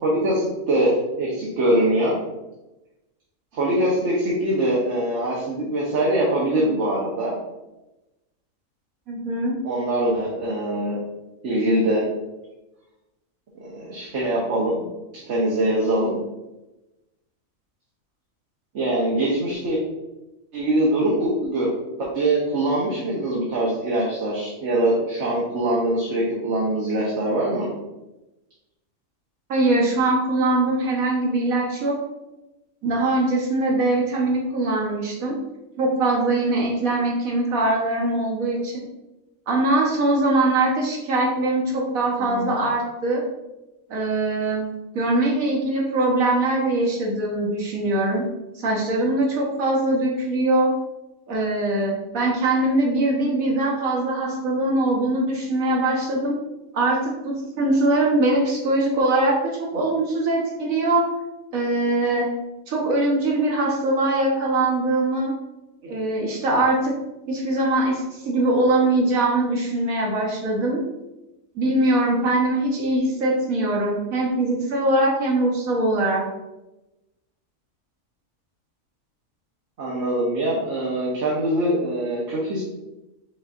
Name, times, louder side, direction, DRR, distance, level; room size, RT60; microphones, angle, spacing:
voice 1, 0.0-2.1 3.5-7.4 9.6-11.0 11.4-12.0 13.6-14.8 15.1-16.2 18.7-19.8 20.5-21.7 22.1-27.7 42.2-42.6 79.8-82.6, right 1 dB, 60° right, -5 dB, 1.2 m, -23 dB
voice 2, 9.1-9.6 29.5-32.0 32.8-35.3 35.8-38.9 39.5-43.2 43.9-44.6 44.9-48.2 48.6-50.7 51.3-56.3 56.7-61.1 61.5-62.3 62.7-65.3 65.8-66.9 67.3-70.8 71.5-76.2, right 2 dB, 80° right, -2 dB, 1.5 m, -22 dB
5.3 x 3.9 x 2.5 m, 1.0 s
omnidirectional pair, 1.4 m